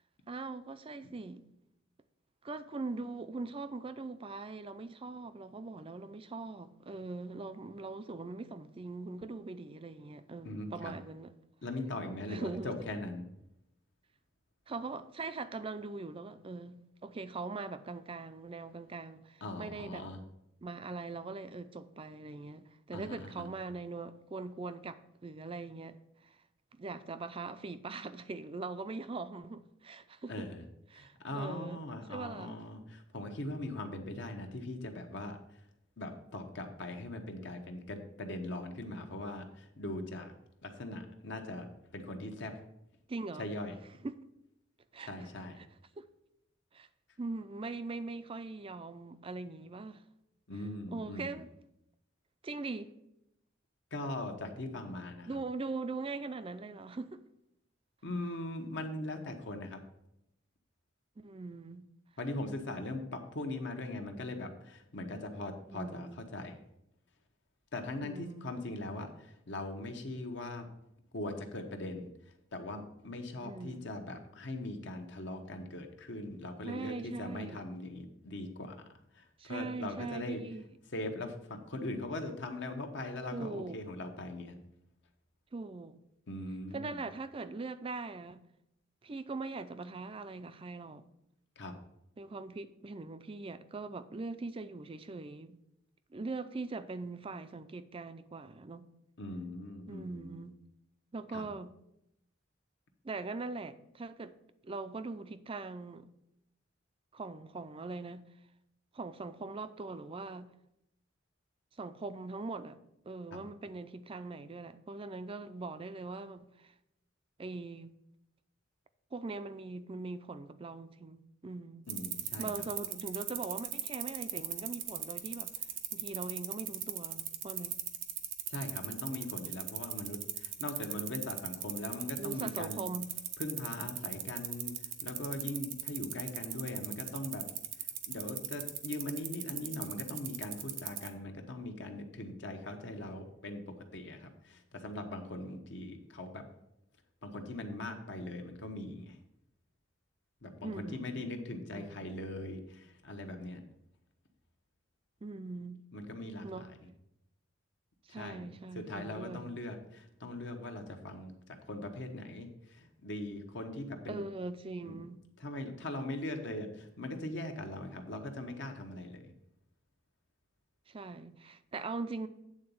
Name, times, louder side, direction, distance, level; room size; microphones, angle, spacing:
voice 1, 0.3-1.5 2.4-11.3 12.2-12.7 14.7-20.1 20.6-26.0 26.2-26.4 26.7-30.5 30.9-31.8 32.1-32.6 43.1-43.5 44.0-44.2 44.9-45.3 45.6-45.7 46.0-46.1 46.7-46.9 47.2-50.0 50.9-51.5 52.4-53.0 55.3-57.2 61.2-61.9 65.7-66.3 68.0-68.5 73.4-73.9 76.6-77.6 79.4-80.7 83.3-83.8 85.5-86.0 86.7-88.4 89.0-91.1 92.2-95.6 96.1-98.9 99.9-100.6 101.1-101.7 103.0-104.4 104.6-106.1 107.1-108.3 108.9-110.5 111.8-112.8 113.1-116.7 117.4-117.9 119.1-121.9 122.4-127.8 132.2-133.2 150.6-151.2 151.7-152.0 155.2-155.8 156.4-156.7 158.1-159.6 164.1-165.2 170.9-172.3, right 3 dB, 30° right, 0.4 m, -41 dB
voice 2, 10.4-10.9 11.6-13.3 19.4-20.2 22.9-23.5 30.3-30.6 30.9-35.4 36.0-40.3 40.6-42.5 43.4-43.7 45.0-45.6 50.5-51.4 53.9-55.3 58.0-59.8 62.2-66.6 67.7-70.7 71.1-72.1 72.5-78.7 79.1-80.4 80.9-84.5 86.3-87.0 91.6-91.7 99.2-100.4 101.3-101.4 121.9-122.5 128.5-132.8 133.4-134.8 135.0-137.4 138.0-146.4 147.2-149.2 150.4-153.6 155.9-156.7 158.1-158.5 158.7-161.3 161.7-164.2 164.8-165.0 165.4-169.3, left 1 dB, 65° left, 1.1 m, -40 dB
sound 1, 121.9-141.1, right 11 dB, 70° right, 0.8 m, -37 dB
8.7 x 3.9 x 6.9 m
head